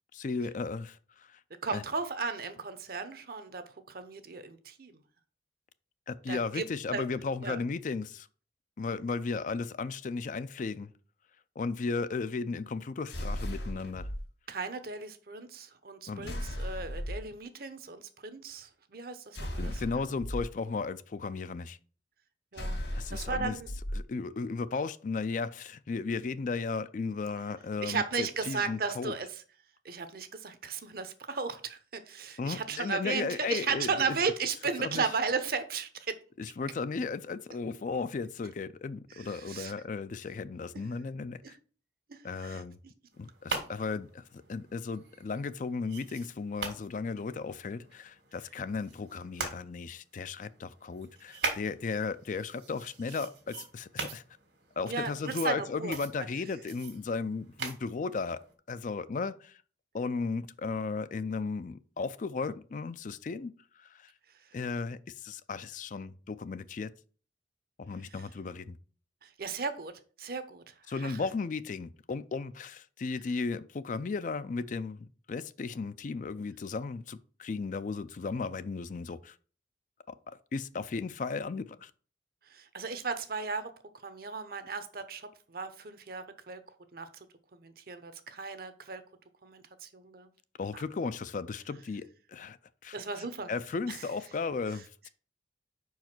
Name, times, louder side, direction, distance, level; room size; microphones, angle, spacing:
voice 1, 0.1-1.4 1.7-1.8 6.1-8.3 8.8-10.9 11.6-14.1 16.1-16.3 19.6-21.8 22.9-23.6 23.9-29.1 32.4-34.2 34.8-35.0 36.4-41.6 42.2-42.8 43.2-44.2 44.5-54.2 54.8-58.4 58.7-59.6 59.9-63.5 63.8-64.1 64.5-66.9 67.8-68.8 70.9-79.3 80.1-81.9 90.6-92.6 92.8-95.1, left 4 dB, 45° left, 0.4 m, -35 dB
voice 2, 1.6-4.9 6.3-6.6 6.9-7.0 7.4-7.6 14.5-20.1 22.5-22.8 23.1-23.7 27.8-29.3 29.8-36.2 39.2-39.7 41.4-41.5 42.1-42.6 54.9-56.0 69.2-69.9 70.2-70.6 71.0-71.2 82.5-83.7 84.0-86.6 86.9-87.1 87.5-89.0 89.4-90.3 90.7-90.8 92.9-93.5 93.9-94.0, right 5 dB, 55° right, 0.8 m, -35 dB
sound 1, 13.1-14.2 16.2-17.3 19.3-20.4 22.5-24.0, equal, 75° left, 2.1 m, -36 dB
sound 2, 43.1-49.5 50.0-58.5, right 3 dB, 75° right, 1.8 m, -42 dB
5.3 x 4.7 x 5.9 m
head